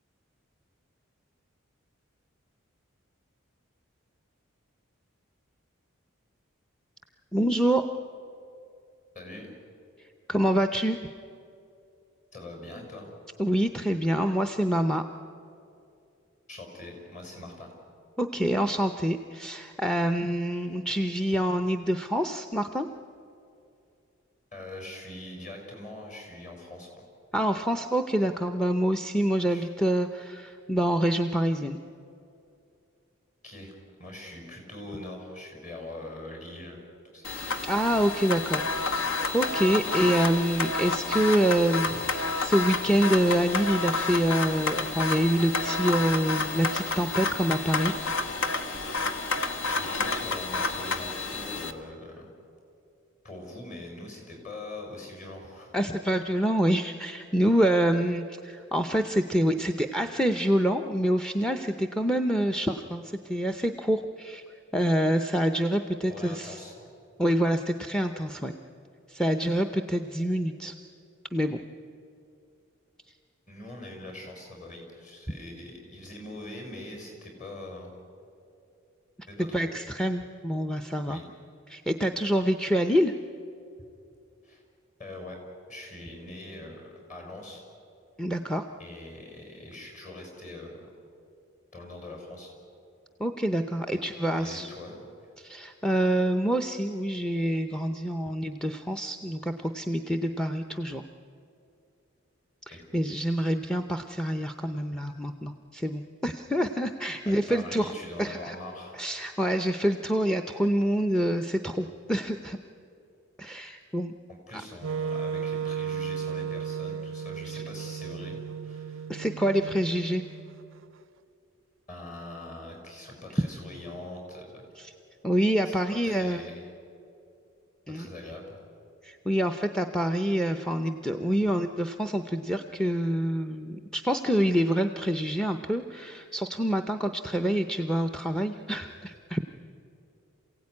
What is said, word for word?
Bonjour, Salut, comment vas-tu? ça va bien et toi? Oui, très bien. Moi, c'est Mama. Chanté, moi c'est Martin. Ok, enchantée. Euh, tu vis en Île-de-France, Martin? Euh, je suis directement, je suis en France, moi. Ah, en France? Ok, d'accord. Ben, moi aussi, moi, j'habite euh, ben, en région parisienne. Ok, moi je suis plutôt au nord, je suis vers euh, Lille, tout ça. Ah, ok, d'accord. Ok, et euh, est-ce que euh, ce week-end euh, à Lille, il a fait, euh, enfin, il y a eu le petit, euh, la petite tempête comme à Paris? Écoute, on a sur les infos euh, pour vous, mais nous c'était pas aussi violent. Ah, c'est pas violent, oui. Nous, euh, en fait, c'était oui, c'était assez violent, mais au final, c'était quand même euh, short, hein. C'était assez court. Euh, ça a duré peut-être. Ouais, euh, s- intense. Oui, voilà, c'était très intense, ouais. Ça a duré peut-être dix minutes. Mais bon. Nous on a eu de la chance, ça va. Il, c'est- il faisait mauvais, mais c'était pas, mais pas C'est pas trop. extrême. Bon, bah, ça va. Oui, Et t'as toujours vécu à Lille? Euh, ouais, je suis né euh, à Lens D'accord. et je suis toujours resté euh, dans le nord de la France. Ok, d'accord. Et tu vas. Et toi? Euh, moi aussi, oui, j'ai grandi en Île-de-France, donc à proximité de Paris toujours. Oui. Mais j'aimerais bien partir ailleurs quand même là, maintenant. C'est bon. Ouais, J'ai fait le pareil, tour. tu dois en avoir marre. Ouais, j'ai fait le tour. Il y a trop de monde. euh, c'est trop. Bon. En Ah, plus, on- avec les préjugés sur les personnes, tout ça, je sais pas si c'est vrai. c'est quoi les préjugés? Euh, qui sont pas très souriantes, euh, Oui, à c'est pas Paris. euh, très, pas très agréable. Oui, en fait, à Paris, euh, enfin, en Île-de... oui, en Île-de-France, on peut dire que je pense qu'il est vrai le préjugé un peu, surtout le matin quand tu te réveilles et tu vas au travail.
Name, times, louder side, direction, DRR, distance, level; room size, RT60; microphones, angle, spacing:
voice 1, 7.3-7.8 10.0-11.0 13.4-15.0 18.2-22.9 27.3-31.8 37.6-39.1 39.3-47.9 55.7-64.4 64.7-66.6 67.2-68.5 69.1-70.7 71.3-71.6 79.5-81.2 81.7-83.1 88.2-88.6 93.2-94.7 95.4-101.0 102.7-107.9 108.2-108.6 108.9-112.6 113.4-114.1 117.5-117.6 119.1-120.2 124.8-124.9 125.2-126.4 127.9-128.1 129.0-139.5, equal, 5° left, 7 dB, 0.6 m, -26 dB
voice 2, 9.1-9.5 12.3-13.1 16.5-17.7 24.5-27.1 29.5-29.7 33.4-33.7 34.0-36.8 37.1-37.3 49.7-52.3 53.2-55.7 66.1-66.9 73.5-78.0 79.3-79.7 81.1-81.2 84.4-84.6 85.0-85.4 85.7-87.6 88.8-90.9 91.7-92.5 93.9-94.0 94.3-95.0 102.7-102.8 107.2-109.0 114.3-119.0 121.9-124.6 125.6-126.6 127.9-128.6, left 1 dB, 35° left, 2 dB, 6.1 m, -42 dB
sound 1, 37.2-51.7, left 3 dB, 65° left, 1.5 m, -30 dB
Wind instrument woodwind instrument, 114.8-120.9, right 7 dB, 70° right, 0.5 m, -35 dB
27.5 x 16.5 x 9.7 m, 2.6 s
head